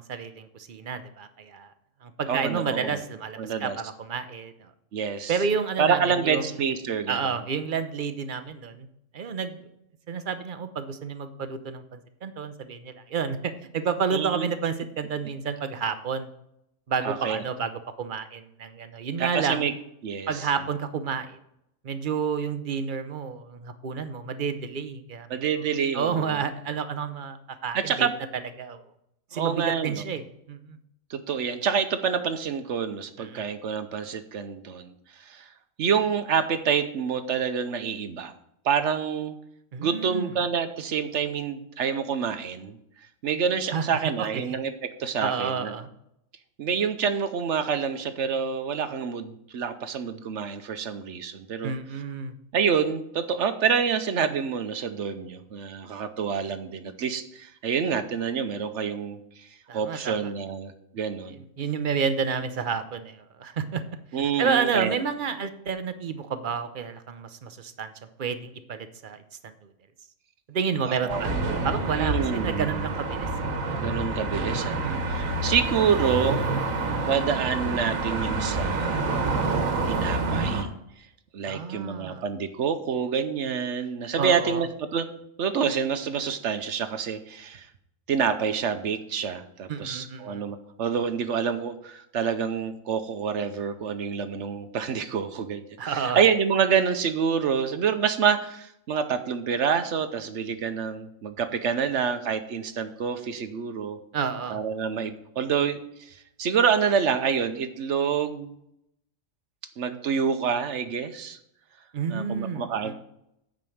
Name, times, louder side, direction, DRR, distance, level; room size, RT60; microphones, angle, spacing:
voice 1, 0.0-1.7 2.0-4.7 5.3-6.5 7.1-8.9 9.1-9.7 10.1-16.3 16.9-19.7 20.3-21.4 21.8-25.3 25.9-28.1 28.6-28.8 29.3-30.8 33.2-33.4 39.7-40.3 43.7-44.5 45.2-45.9 51.6-52.3 59.7-60.3 61.3-63.8 64.4-67.9 68.2-69.2 69.6-69.7 70.5-71.3 71.6-73.3 74.8-75.3 76.5-76.6 81.4-82.2 84.2-84.6 89.7-90.4 95.8-96.2 104.1-104.6 111.9-112.9, right 6 dB, 45° right, 10 dB, 0.8 m, -30 dB
voice 2, 2.3-3.0 3.4-3.8 4.9-5.4 5.8-7.3 14.1-14.5 17.0-17.4 19.2-19.7 20.0-20.5 25.3-26.4 27.7-28.1 29.3-30.0 31.1-35.5 35.8-38.3 38.6-39.4 39.8-42.8 43.2-45.7 46.6-51.7 52.5-59.5 59.7-61.4 64.1-64.9 70.8-71.2 71.9-72.7 73.8-76.4 77.1-79.0 79.9-80.7 81.3-85.1 85.4-87.7 88.1-104.0 104.5-108.5 109.8-111.4 112.1-112.9, right 7 dB, 65° right, 10 dB, 1.0 m, -27 dB
sound 1, 71.1-80.6, right 3 dB, 85° right, 1.6 m, -27 dB
9.0 x 5.1 x 7.8 m, 0.78 s
omnidirectional pair, 1.4 m